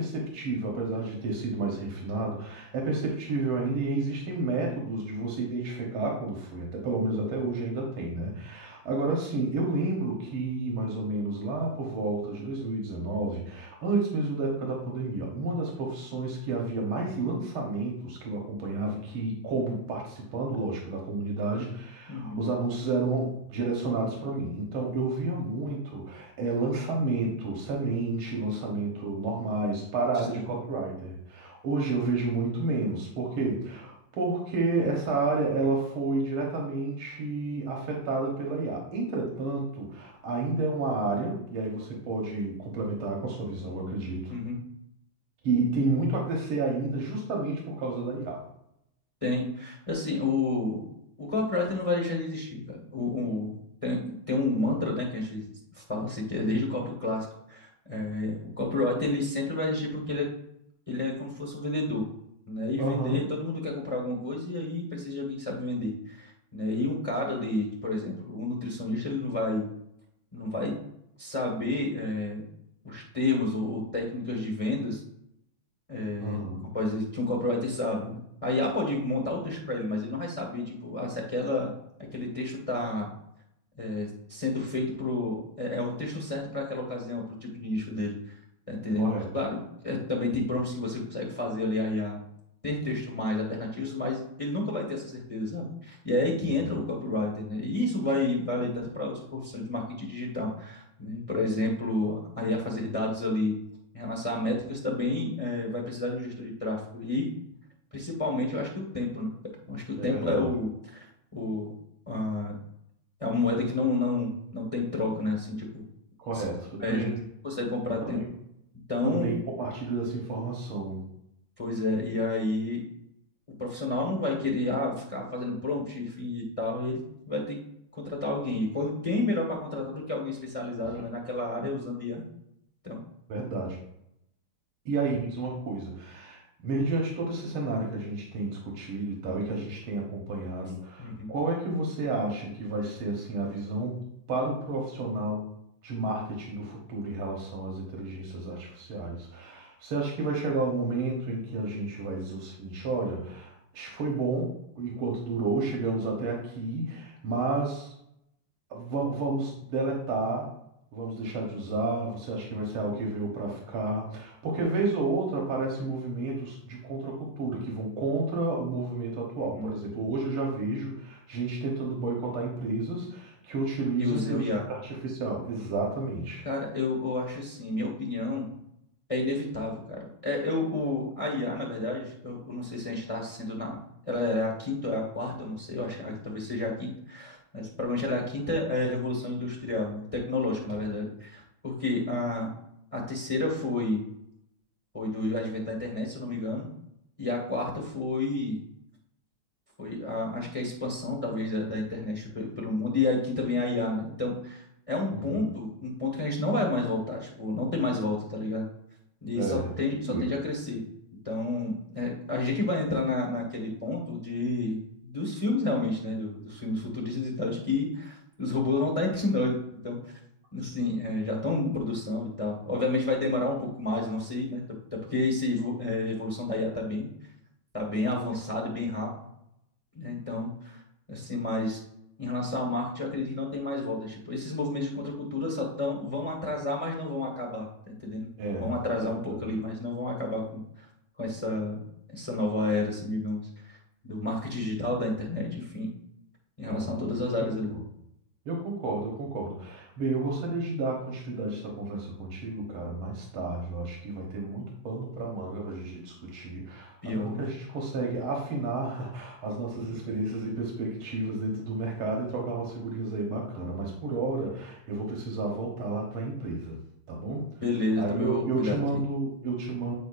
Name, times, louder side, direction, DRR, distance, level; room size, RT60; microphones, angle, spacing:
voice 1, 0.0-44.3 45.4-48.4 62.8-63.2 76.2-76.7 89.0-89.3 96.4-96.7 110.0-110.5 116.2-117.2 118.0-118.3 119.0-121.0 131.6-131.7 133.3-133.8 134.9-144.0 144.3-145.5 145.8-157.9 158.7-160.5 160.9-176.5 191.0-191.1 205.1-205.4 209.4-209.7 210.1-210.3 238.4-238.7 239.0-239.4 246.7-247.2 247.7-247.8 248.5-266.8 267.1-267.5 268.0-269.9, right 3 dB, 85° right, -1 dB, 2.0 m, -31 dB
voice 2, 22.1-22.4 30.2-30.4 44.3-44.6 49.2-50.8 51.2-53.5 53.8-55.4 55.7-60.3 60.9-62.1 62.5-69.6 70.3-70.7 71.2-72.5 72.8-75.0 75.9-76.4 76.7-81.7 82.1-83.1 83.8-88.3 88.7-89.6 89.8-92.2 92.6-103.5 103.9-107.3 107.9-109.3 109.7-111.1 111.3-111.7 112.1-112.6 113.2-115.8 116.3-116.4 116.8-117.1 117.4-118.2 118.9-119.3 121.6-122.8 123.6-127.6 127.9-132.2 132.8-133.0 141.0-141.3 169.4-169.7 174.0-174.7 176.4-178.5 179.1-183.8 184.1-192.5 192.9-194.0 194.9-196.7 197.2-198.6 199.8-208.6 209.2-210.8 211.2-219.6 219.8-220.1 220.5-224.6 225.1-227.1 227.7-229.3 229.9-230.8 231.1-231.8 232.2-238.3 238.6-240.6 241.2-241.8 242.1-243.8 244.0-245.9 246.6-247.7 257.0-257.4 259.8-259.9 267.6-269.0, left 2 dB, 20° left, -1 dB, 1.2 m, -30 dB
9.5 x 5.2 x 2.5 m, 0.75 s
omnidirectional pair, 2.3 m